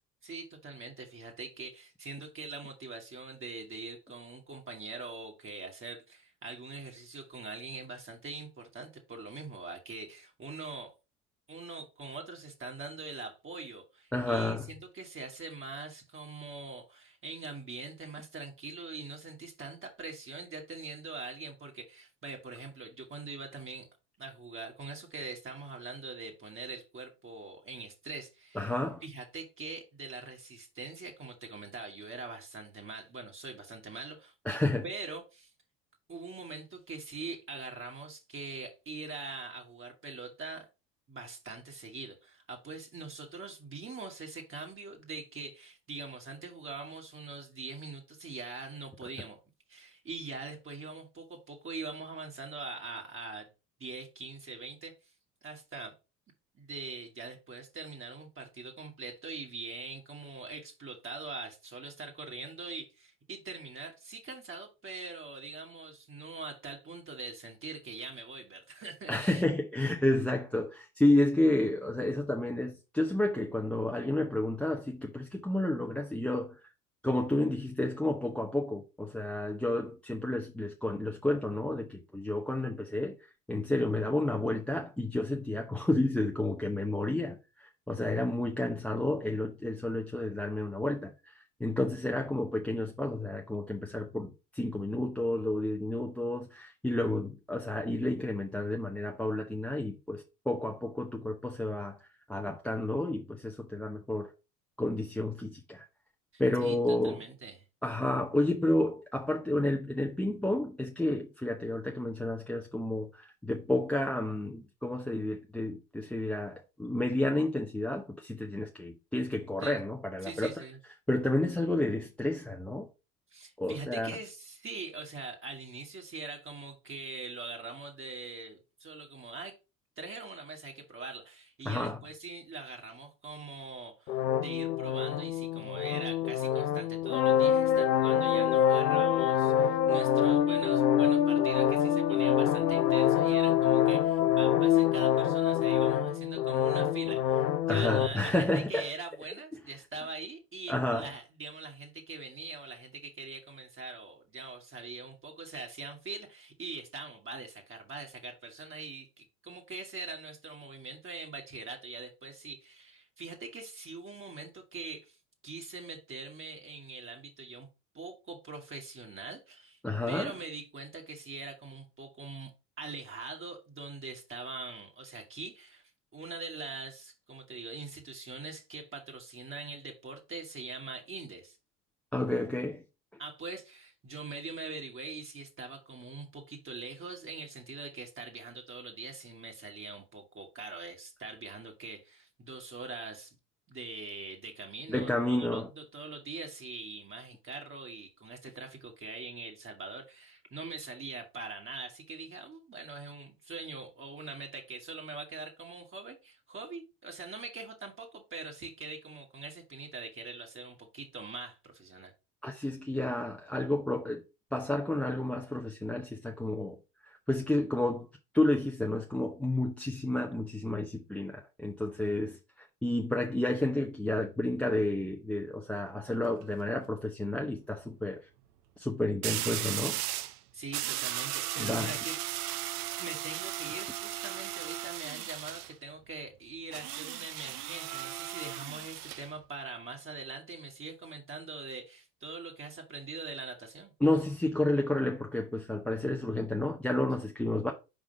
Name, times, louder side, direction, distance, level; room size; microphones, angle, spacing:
voice 1, 0.2-10.9 11.5-23.9 24.2-28.7 29.0-34.3 34.8-35.5 36.1-40.7 41.1-49.4 49.7-53.5 53.8-54.9 55.4-55.9 56.5-69.4 106.3-107.6 119.6-119.8 120.2-120.8 123.3-129.5 130.0-165.2 165.4-167.7 167.9-169.8 170.1-172.5 172.8-175.8 176.1-181.6 183.2-193.4 193.7-212.1 230.5-232.1 233.0-243.9, right 3 dB, 25° right, 1.5 m, -43 dB
voice 2, 14.1-14.7 28.5-29.0 34.5-34.8 69.1-76.6 77.0-83.2 83.5-102.0 102.3-104.3 104.8-105.8 106.4-107.2 107.8-120.6 121.1-122.9 123.6-124.2 131.7-132.0 147.7-148.9 150.7-151.1 169.8-170.3 182.1-182.8 194.9-195.7 212.4-214.2 214.5-216.8 217.1-218.1 218.3-228.3 228.8-230.0 231.6-231.9 244.0-247.7, left 1 dB, 5° left, 0.6 m, -31 dB
sound 1, 134.1-148.1, left 10 dB, 90° left, 0.6 m, -26 dB
sound 2, 226.1-226.4 229.2-230.4 230.7-235.7 236.7-239.3, right 15 dB, 65° right, 0.7 m, -36 dB
4.8 x 3.7 x 5.2 m
hypercardioid pair, 80°, 50 cm